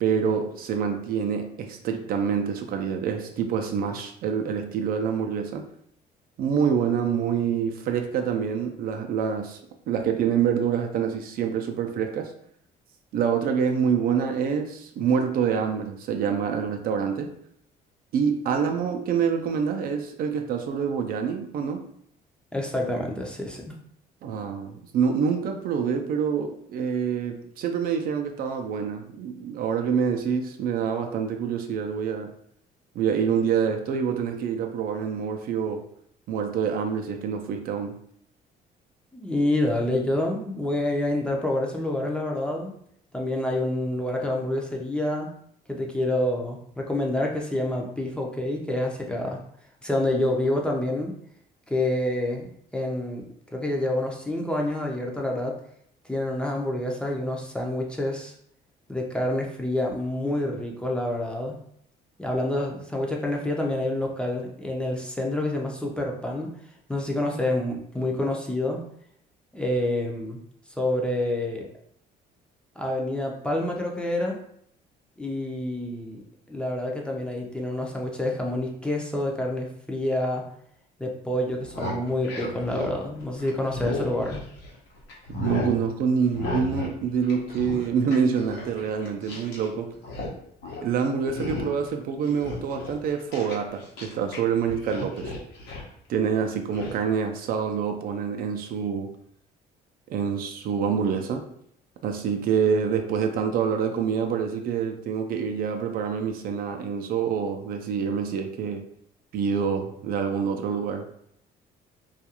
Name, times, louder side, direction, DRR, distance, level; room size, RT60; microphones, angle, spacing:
voice 1, 0.0-5.6 6.4-9.6 9.9-12.3 13.1-17.3 18.1-21.8 24.2-32.3 32.9-35.8 36.3-38.0 85.3-90.0 90.8-95.3 96.1-99.1 100.1-101.5 102.0-108.8 109.3-111.1, right 7 dB, 60° right, 5 dB, 0.4 m, -26 dB
voice 2, 22.5-23.8 39.1-42.7 43.1-45.3 45.7-49.4 49.8-51.1 51.7-53.2 53.5-55.5 56.1-58.3 58.9-61.6 62.2-66.5 66.9-68.8 69.5-70.4 70.8-71.7 72.8-74.4 75.2-80.4 81.0-84.4, left 1 dB, 5° left, -1 dB, 0.4 m, -27 dB
sound 1, 81.5-84.8 85.1-85.8 86.3-87.0 87.2-89.7 89.9-90.3 90.6-90.9 91.3-91.9 92.3-94.4 94.7-95.9 96.7-96.9, left 3 dB, 90° left, 0.8 m, -34 dB
2.4 x 2.3 x 2.8 m, 0.67 s
cardioid pair, 110°, 17 cm